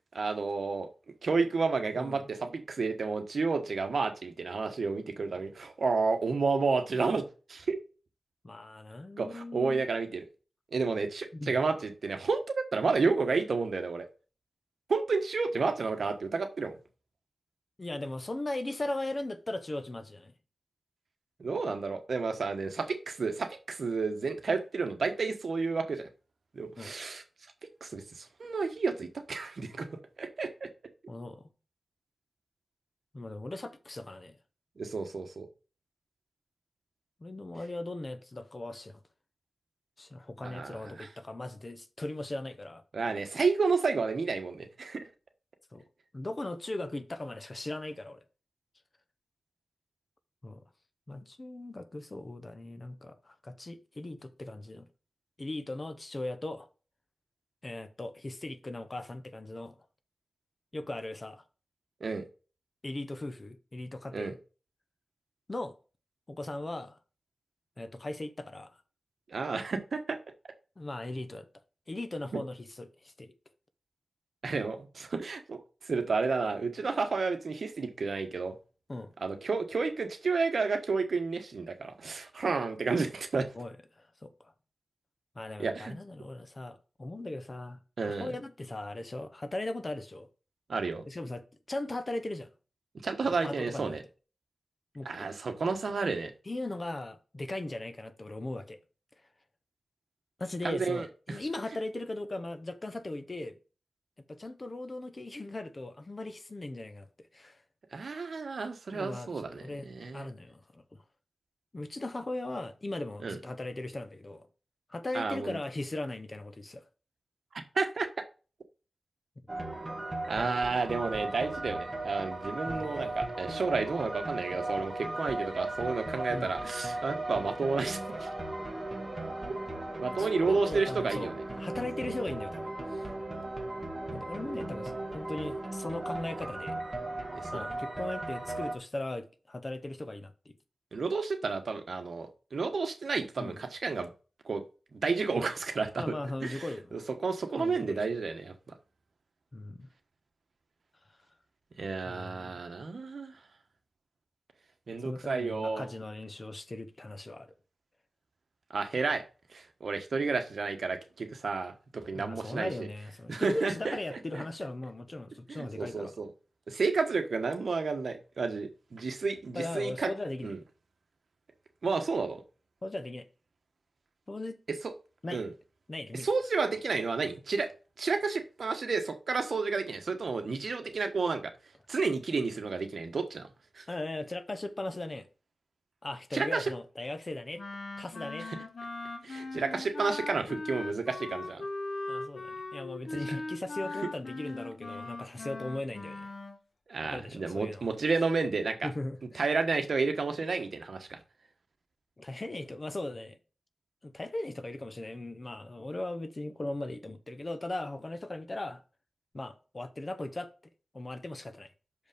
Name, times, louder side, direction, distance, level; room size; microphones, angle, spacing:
voice 1, 0.1-0.9 1.2-7.8 9.2-10.2 10.7-14.1 14.9-16.7 21.4-26.1 26.5-27.2 27.8-29.9 30.2-30.7 34.8-35.5 40.4-41.1 42.9-45.0 62.0-62.2 64.1-64.3 69.3-70.2 74.4-78.5 79.2-83.5 85.6-85.9 88.0-88.3 90.7-91.0 93.0-94.0 95.0-96.3 100.6-101.1 107.9-110.3 113.2-113.4 115.1-115.6 117.7-118.1 120.3-128.3 130.0-131.3 132.0-132.1 137.3-137.6 140.9-144.1 144.4-144.6 144.9-146.0 146.4-146.6 146.9-148.5 151.8-153.3 154.9-155.9 158.7-159.2 159.5-162.9 163.3-164.4 165.5-166.3 166.7-170.1 170.4-170.6 171.8-172.4 174.8-174.9 175.3-175.5 176.2-177.7 178.0-181.5 181.9-183.5 183.8-183.9 186.3-186.7 189.2-191.6 196.9-198.9 199.3-201.2, right 4 dB, 70° right, 1.3 m, -31 dB
voice 2, 1.9-2.3 8.4-9.8 11.3-11.5 17.8-20.3 26.8-26.9 31.1-31.5 33.1-34.4 37.2-39.0 40.0-42.8 45.7-45.9 46.1-48.2 50.4-50.6 51.1-54.9 55.4-56.7 57.6-59.8 60.7-61.4 62.8-64.4 65.5-65.7 66.3-67.0 67.8-68.8 70.8-71.5 71.9-73.3 78.9-79.1 83.5-84.5 85.3-90.3 91.1-92.5 93.2-94.0 94.9-95.3 96.5-98.8 100.4-103.6 104.3-107.1 107.3-107.6 108.9-110.8 111.7-114.5 114.9-116.9 122.6-123.2 126.3-126.5 130.1-133.1 134.1-136.8 137.5-140.5 143.4-143.6 146.0-147.0 147.6-148.1 149.5-149.9 152.0-152.6 155.0-157.5 162.1-166.2 169.5-170.5 172.8-173.3 174.3-174.6 175.2-175.4 175.9-176.3 183.9-185.3 186.0-187.6 188.0-188.5 192.1-196.3 197.0-197.9 198.8-199.5 202.2-203.4 204.0-208.8 209.3-210.5 210.9-211.7, left 2 dB, 35° left, 0.9 m, -38 dB
sound 1, 119.5-138.7, right 2 dB, 20° right, 2.2 m, -37 dB
Wind instrument woodwind instrument, 187.6-196.6, left 3 dB, 60° left, 1.3 m, -39 dB
6.3 x 5.3 x 5.1 m
wide cardioid pair, 95°, 0 cm